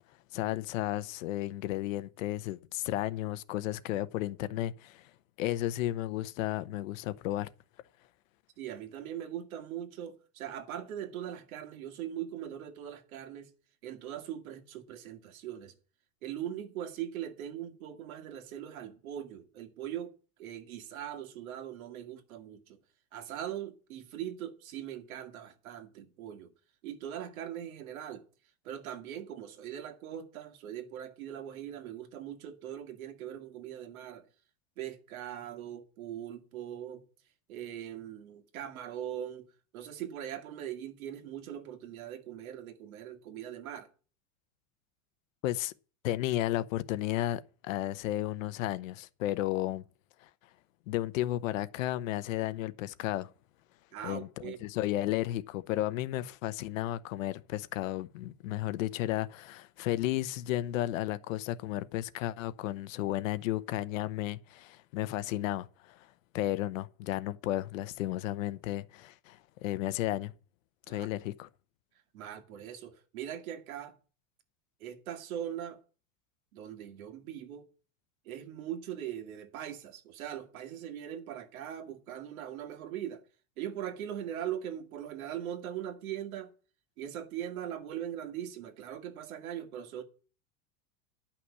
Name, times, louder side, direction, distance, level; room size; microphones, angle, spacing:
voice 1, 0.3-5.1 5.4-7.5 45.4-45.7 46.0-49.8 50.2-50.3 50.9-53.3 54.0-66.1 66.3-70.3 70.9-71.5, left 14 dB, 70° left, 0.9 m, -33 dB
voice 2, 8.6-13.5 13.8-15.7 16.2-20.1 20.4-22.8 23.1-26.5 26.8-28.2 28.6-34.3 34.8-37.0 37.5-39.5 39.7-43.9 53.9-54.6 70.9-71.1 72.1-74.0 74.8-75.8 76.5-77.7 78.2-83.2 83.6-86.5 87.0-90.0, right 10 dB, 80° right, 2.3 m, -41 dB
11.0 x 5.9 x 8.3 m
supercardioid pair, 170°, 41 cm